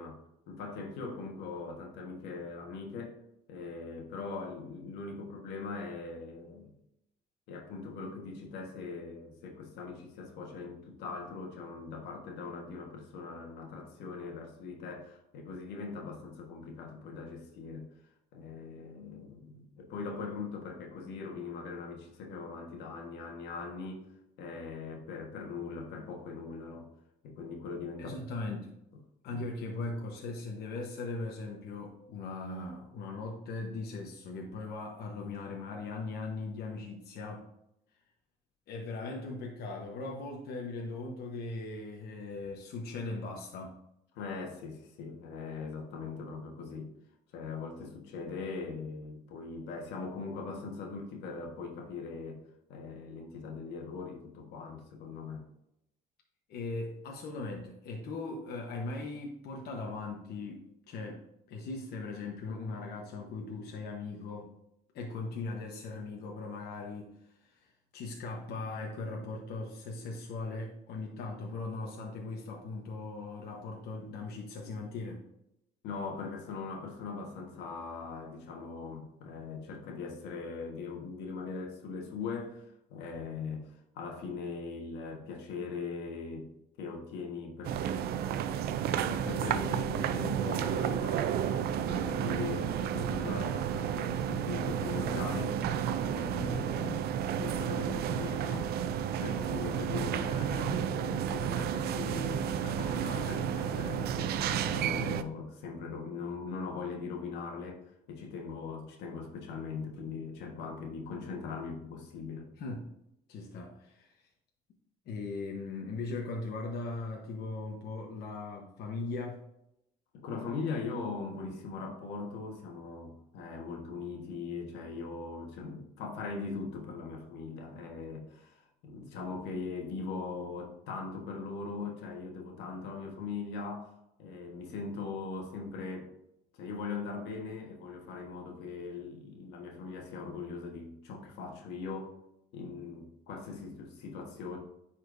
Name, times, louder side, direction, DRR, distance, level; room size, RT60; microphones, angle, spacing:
voice 1, 0.0-3.2 3.5-6.7 7.5-17.9 18.3-24.1 24.4-26.9 27.2-28.2 29.3-29.4 44.1-46.9 47.3-52.4 52.7-55.4 75.8-86.5 86.8-87.8 89.1-95.6 96.0-97.0 97.3-98.8 99.1-107.8 108.1-112.5 120.2-133.9 134.2-136.1 136.5-142.2 142.5-144.6, left 4 dB, 85° left, 2 dB, 1.4 m, -40 dB
voice 2, 28.0-28.7 29.2-37.5 38.7-43.8 56.5-64.5 64.9-67.1 67.4-75.2 112.6-112.9 113.3-114.3 115.1-119.4, left 3 dB, 70° left, 0 dB, 1.1 m, -39 dB
sound 1, 87.6-105.2, right 9 dB, 70° right, 0.5 m, -32 dB
9.7 x 4.3 x 2.6 m, 0.82 s
cardioid pair, 110°, 17 cm